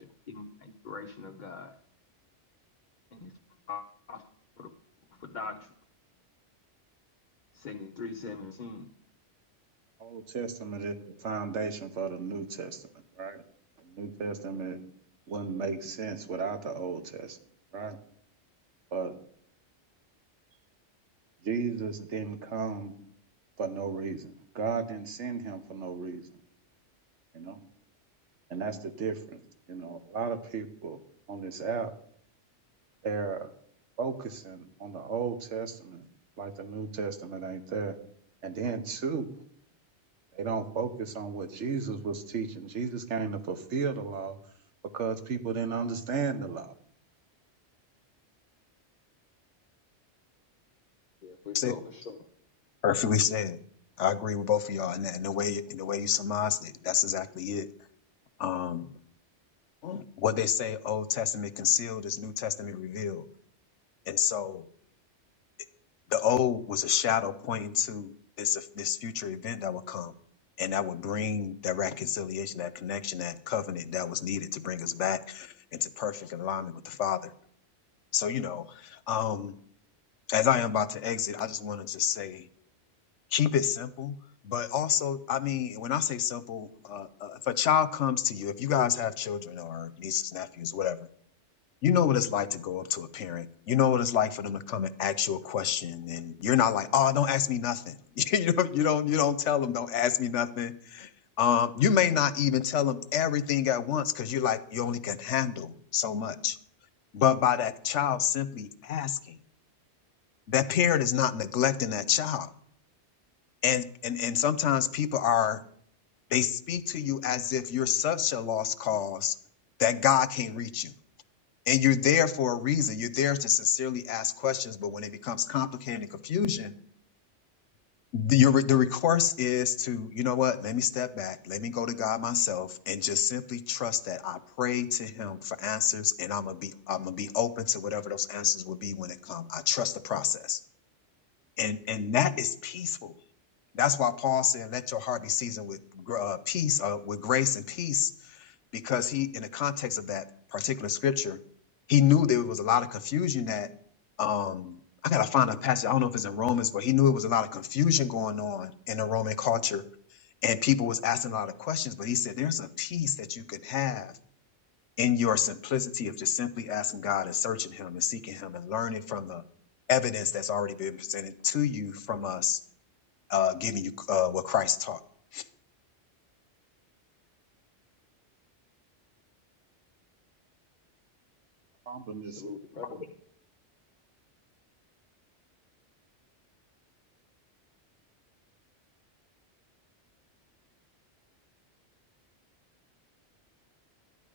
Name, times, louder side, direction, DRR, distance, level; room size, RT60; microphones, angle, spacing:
voice 1, 0.3-1.7 3.1-3.3 3.7-4.2 4.6-4.7 5.2-5.7 7.5-8.9 51.2-52.2 182.3-183.1, left 5 dB, 45° left, 4 dB, 0.9 m, -41 dB
voice 2, 10.0-13.4 13.8-14.8 15.3-17.4 17.7-18.0 18.9-19.2 21.4-22.9 23.6-26.3 27.3-27.6 28.5-29.4 29.7-31.0 31.3-31.9 33.0-33.5 34.0-36.1 36.4-38.0 38.4-39.3 40.3-44.4 44.9-46.7 181.9-182.6 182.9-183.0, right 5 dB, 80° right, 8 dB, 1.4 m, -34 dB
voice 3, 52.8-53.6 54.0-57.7 58.4-58.9 59.8-63.2 64.1-64.7 66.1-68.1 68.4-70.1 70.6-77.3 78.1-79.6 80.3-82.5 83.3-84.1 84.4-91.1 91.8-101.1 101.4-106.6 107.1-109.4 110.5-112.5 113.6-115.6 116.3-119.4 119.8-120.9 121.7-126.7 128.1-140.6 141.6-143.1 143.7-150.2 150.5-151.4 151.9-153.7 154.2-159.8 160.4-164.1 165.0-169.4 169.9-172.6 173.3-175.0 175.3-175.4, left 9 dB, 85° left, 14 dB, 1.0 m, -28 dB
13.0 x 11.0 x 5.0 m, 0.64 s
omnidirectional pair, 1.2 m